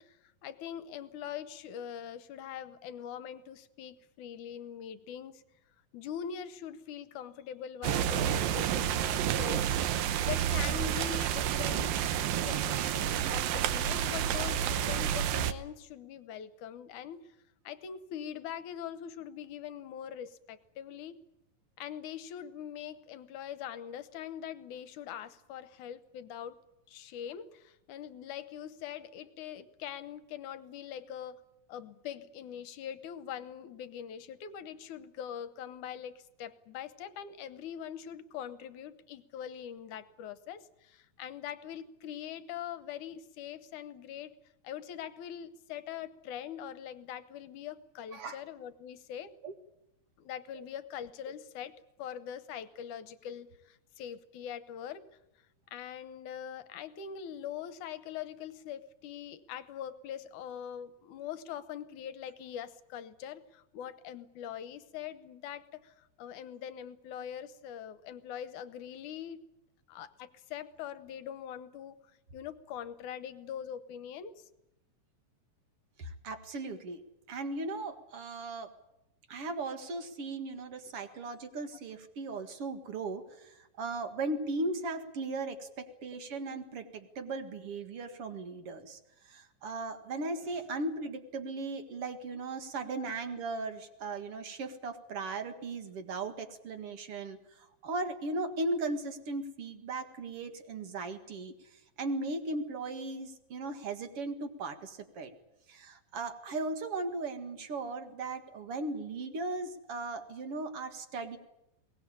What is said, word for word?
I think employees sh- uh, should have environment to speak freely in meetings. Juniors should feel comfortable while presenting. There can be different opinions, but those different opinions should be welcomed. And I think feedback is also should be given more respectively. And they should make employees understand that they should ask for help without shame. And like you said, it it can cannot be like a a big initiative, one big initiative, but it should go, come by like step by step, and everyone should contribute equally in that process. And that will create a very safe and great, I would say that will set a trend, or like that will be a culture, what we say, that will be a cultural set for the psychological safety at work. And uh, I think low psychological safety at workplace uh, most often create like a yes culture, what employees said, that uh, and then employers uh, employees agreely uh, accept, or they don't want to you know contradict those opinions. Absolutely. And you know, uh, I have also seen, you know, the psychological safety also grow uh, when teams have clear expectation and predictable behavior from leaders. Uh, when I say unpredictably, like, you know, sudden anger, uh, you know, shift of priorities without explanation, or, you know, inconsistent feedback creates anxiety and make employees, you know, hesitant to participate. uh, I also want to ensure that when leaders uh, you know are study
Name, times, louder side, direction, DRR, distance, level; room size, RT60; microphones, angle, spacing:
voice 1, 0.0-5.4 5.9-9.7 10.2-17.3 17.6-21.2 21.8-26.6 26.9-31.4 31.7-44.4 44.6-49.3 50.2-51.7 52.0-55.0 55.7-69.4 69.9-72.0 72.3-74.5 81.1-81.2 85.8-85.9 90.7-90.8 92.9-93.1, left 9 dB, 70° left, 13 dB, 2.3 m, -42 dB
sound 1, 7.8-15.5, right 10 dB, 80° right, 2.7 m, -30 dB
voice 2, 76.0-78.7 79.3-89.0 89.2-105.3 105.7-111.4, right 2 dB, 45° right, 8 dB, 2.5 m, -37 dB
22.5 x 19.5 x 8.7 m, 0.87 s
omnidirectional pair, 4.0 m